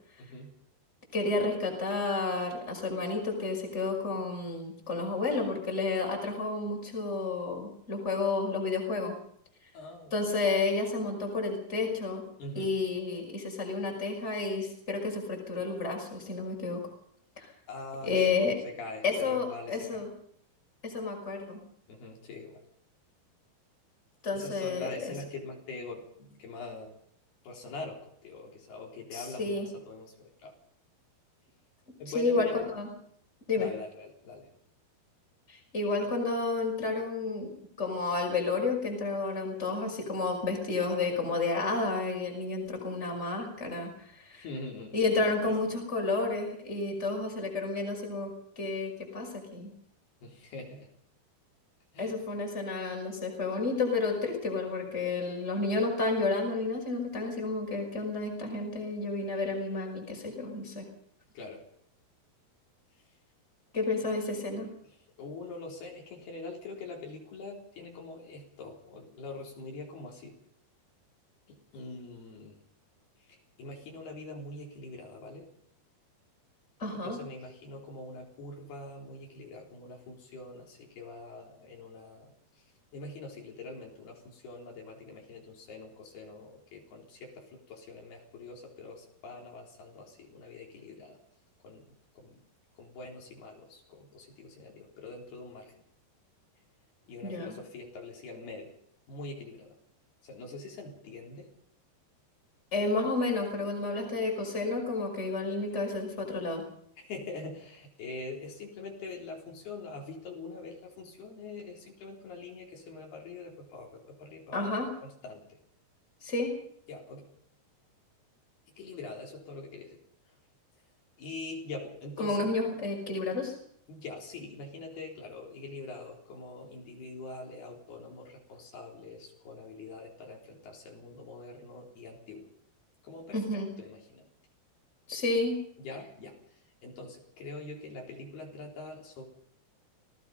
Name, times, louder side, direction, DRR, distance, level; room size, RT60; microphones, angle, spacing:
voice 1, 0.2-0.6 9.7-10.1 12.4-12.7 17.7-18.3 18.6-20.0 21.9-22.6 24.3-26.9 27.4-30.5 32.0-32.6 33.5-34.5 44.3-45.8 50.2-50.9 51.9-52.2 61.3-61.6 63.0-63.1 64.0-64.1 64.8-70.4 71.5-72.6 73.2-75.5 77.0-82.6 82.9-91.2 91.6-92.4 92.8-95.7 97.0-98.7 99.1-99.7 100.2-101.5 107.0-114.7 115.0-115.6 116.9-117.3 118.8-120.0 120.3-120.4 121.2-122.5 123.9-132.5 133.0-134.3 135.8-139.2, left 3 dB, 70° left, 0 dB, 5.9 m, -44 dB
voice 2, 1.1-9.1 10.1-12.2 12.5-16.8 17.4-17.5 18.0-18.6 19.0-20.1 20.8-21.6 24.2-25.1 29.1-29.7 32.1-32.9 33.5-33.7 35.5-37.5 37.8-44.5 44.9-49.7 52.0-60.9 63.7-64.7 76.8-77.2 97.2-97.5 102.7-106.6 114.5-114.9 116.2-116.5 122.2-123.5 133.3-133.7 135.1-135.6, left 3 dB, 15° left, 1 dB, 5.6 m, -31 dB
27.5 x 18.5 x 5.5 m, 0.69 s
omnidirectional pair, 4.8 m